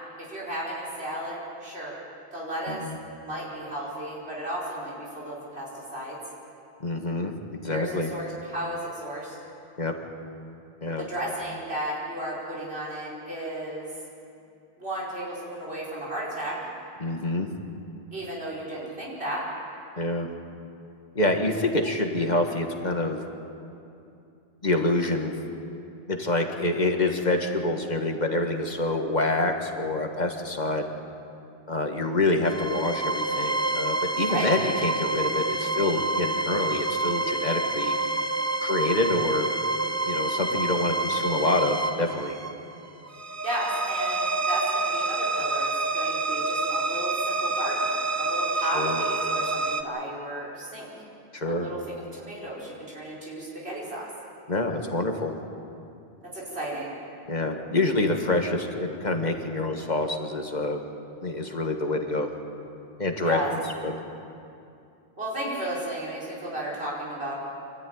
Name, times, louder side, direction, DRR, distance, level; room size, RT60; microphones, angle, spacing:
voice 1, 0.2-2.0 2.3-2.8 3.2-6.2 7.7-9.3 11.0-13.9 14.8-16.6 18.1-19.4 34.3-34.5 43.4-47.9 48.2-50.9 51.4-54.1 56.2-56.9 63.2-63.5 65.2-67.3, right 1 dB, 80° right, -5 dB, 5.0 m, -34 dB
voice 2, 6.8-8.1 9.8-9.9 10.8-11.0 17.0-17.5 20.0-20.3 21.2-23.2 24.6-25.3 26.1-30.9 31.7-38.0 38.6-39.5 40.1-42.4 48.8-49.0 51.3-51.7 54.5-55.3 57.3-60.8 61.2-62.3 63.0-63.9, left 2 dB, 45° left, 4 dB, 1.9 m, -26 dB
sound 1, 32.4-49.8, right 3 dB, 20° right, 0.7 m, -28 dB
26.5 x 13.5 x 9.6 m, 2.7 s
omnidirectional pair, 1.0 m